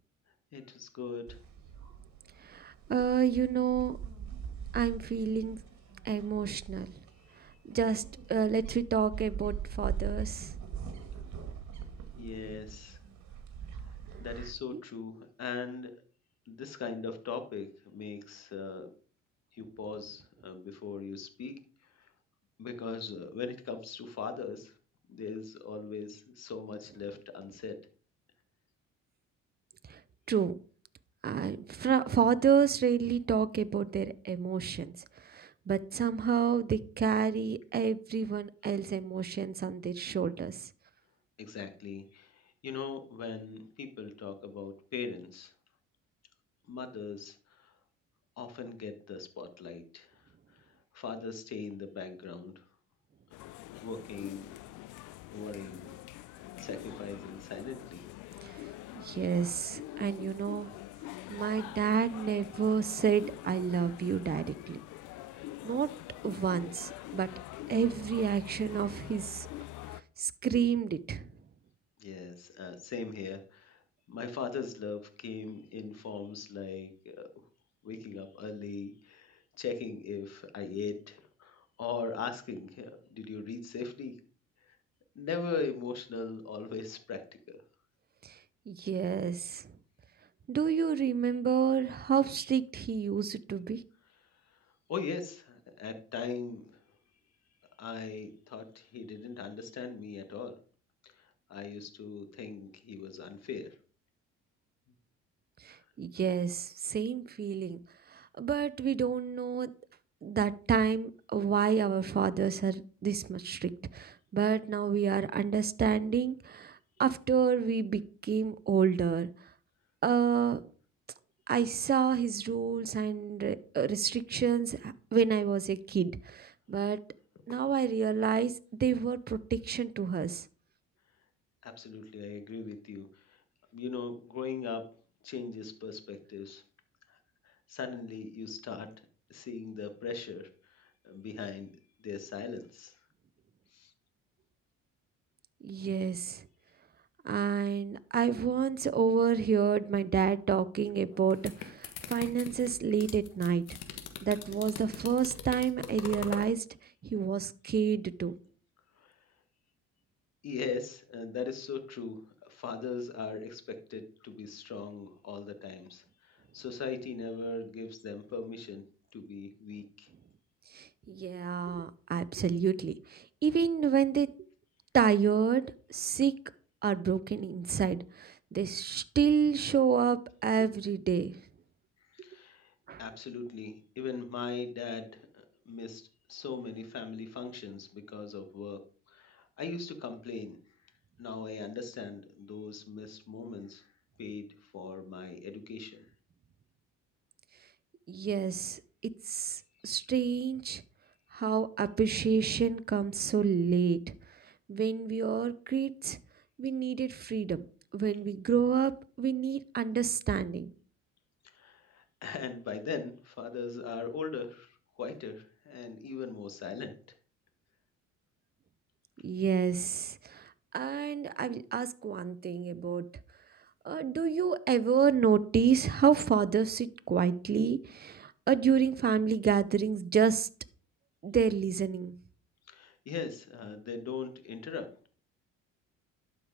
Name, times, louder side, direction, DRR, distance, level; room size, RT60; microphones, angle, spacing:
voice 1, 0.5-1.4 12.2-13.0 14.2-15.1 15.4-15.9 16.5-18.9 19.5-21.6 22.6-24.7 25.1-27.8 41.4-45.5 46.7-47.7 48.4-50.1 50.9-52.6 53.8-54.5 55.3-55.9 56.6-58.0 72.0-73.8 74.1-77.3 77.8-84.1 85.2-87.2 87.5-87.6 94.9-96.7 97.8-100.6 101.0-101.1 101.5-103.7 131.6-133.4 133.7-134.8 135.2-136.6 137.1-137.2 137.5-138.9 139.3-141.7 142.0-142.9 143.7-143.9 159.0-159.1 160.4-168.8 169.1-170.1 182.1-182.7 183.0-188.8 189.1-190.6 191.2-193.9 194.2-196.1 211.5-216.9 232.7-234.9, left 5 dB, 50° left, 9 dB, 1.8 m, -40 dB
sound 1, 1.3-14.5, right 7 dB, 55° right, 2.0 m, -41 dB
voice 2, 2.5-4.0 4.7-5.6 6.0-6.9 7.7-8.0 8.3-10.5 30.3-30.5 31.2-34.9 35.3-40.6 58.4-58.5 58.9-60.7 61.3-64.8 65.6-65.9 66.2-67.3 67.7-69.5 70.2-71.3 88.2-88.3 88.7-89.6 90.5-93.8 105.7-107.8 108.2-109.7 110.2-119.3 120.0-120.6 121.5-127.0 127.5-128.5 128.8-130.4 145.6-146.4 147.2-153.6 154.2-156.6 157.0-158.3 170.7-174.3 174.9-175.6 175.9-176.3 176.8-181.4 182.9-183.0 198.1-198.8 199.3-200.8 201.3-204.1 204.7-206.2 206.6-207.7 207.9-208.9 209.2-210.7 219.2-223.0 223.8-230.5 231.2-232.1, right 7 dB, 30° right, 16 dB, 0.7 m, -29 dB
sound 2, 53.3-70.0, left 16 dB, 65° left, 0.6 m, -45 dB
sound 3, 151.1-156.5, left 9 dB, 90° left, 1.4 m, -42 dB
11.5 x 5.2 x 4.9 m, 0.40 s
supercardioid pair, 70°, 34 cm